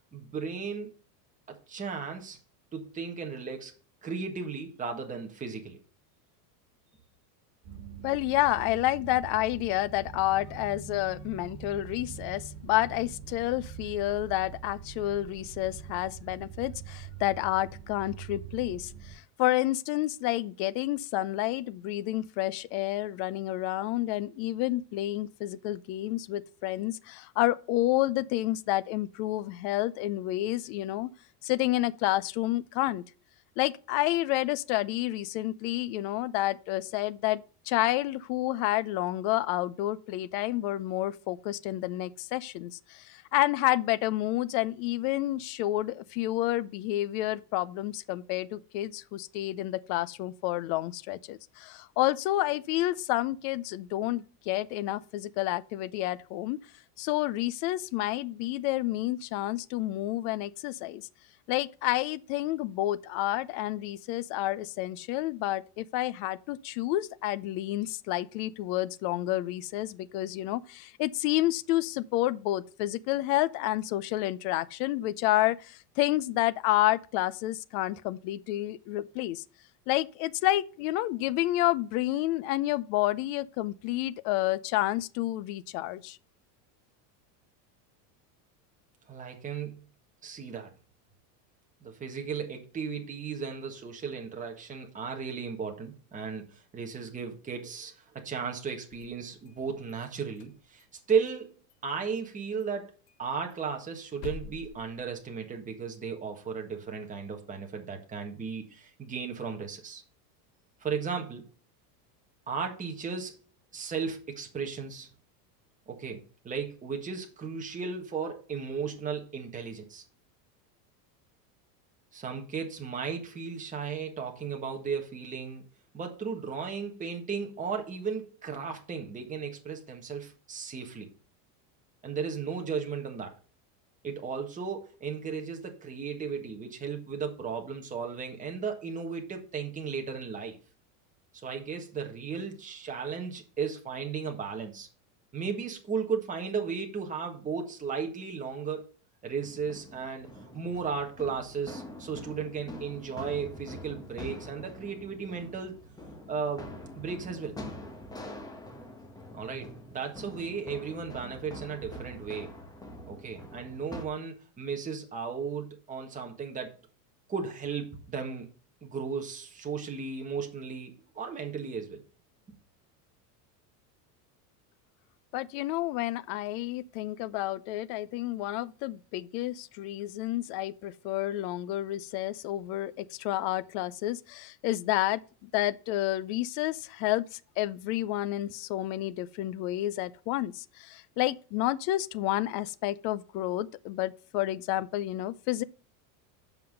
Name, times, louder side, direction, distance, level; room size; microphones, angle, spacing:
voice 1, 0.1-0.9 1.5-2.4 2.7-3.7 4.0-5.8 89.1-89.8 90.2-90.7 91.8-102.9 103.2-110.0 110.8-111.5 112.5-113.4 113.7-115.1 115.9-120.0 122.1-125.6 125.9-131.1 132.0-133.3 134.0-140.6 141.4-144.9 145.3-148.9 149.2-155.8 156.3-156.7 156.9-157.6 159.3-162.5 163.1-166.7 167.3-168.5 168.8-172.0 172.5-172.6, right 6 dB, 15° right, 1.6 m, -35 dB
sound 1, 7.6-19.2, right 7 dB, 35° right, 3.5 m, -44 dB
voice 2, 8.0-31.1 31.4-33.0 33.6-37.4 37.7-56.6 57.0-61.1 61.5-79.4 79.9-86.2 175.3-195.6, left 16 dB, 40° left, 0.5 m, -29 dB
sound 2, 98.8-99.9 100.3-101.4 101.7-101.8 102.2-102.3 102.6-102.7 103.1-105.7, left 6 dB, 65° left, 1.9 m, -47 dB
sound 3, 149.4-164.1, left 1 dB, 10° left, 1.1 m, -45 dB
7.6 x 5.9 x 5.4 m
supercardioid pair, 150°, 48 cm